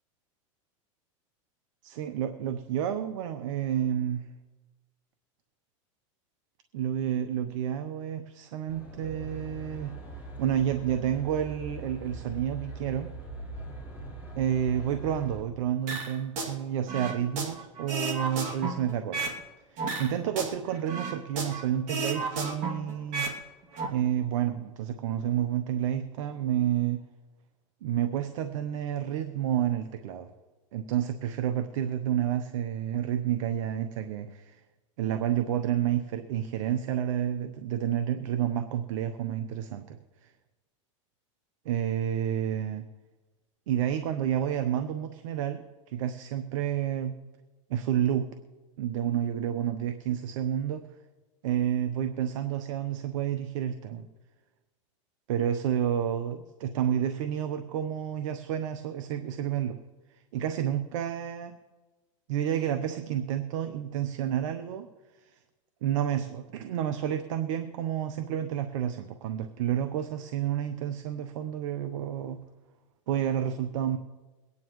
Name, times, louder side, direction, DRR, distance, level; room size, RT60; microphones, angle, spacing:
voice 1, 1.8-4.2 6.7-9.9 10.4-13.1 14.4-19.3 19.7-23.3 23.9-27.0 27.8-30.3 30.7-34.6 35.0-40.3 41.6-42.8 43.7-47.2 47.7-48.3 48.8-50.8 51.4-54.1 55.3-59.8 60.3-61.5 62.3-64.9 65.8-72.4 73.1-74.0, right 10 dB, 75° right, 9 dB, 0.9 m, -30 dB
Aircraft, 8.7-15.4, right 2 dB, 10° right, 5.3 m, -42 dB
sound 1, 15.9-16.5 16.9-19.4 19.8-21.6 21.9-23.4 23.6-23.9, right 3 dB, 50° right, 2.6 m, -33 dB
23.0 x 9.6 x 3.2 m, 1.2 s
hypercardioid pair, 110°, 17 cm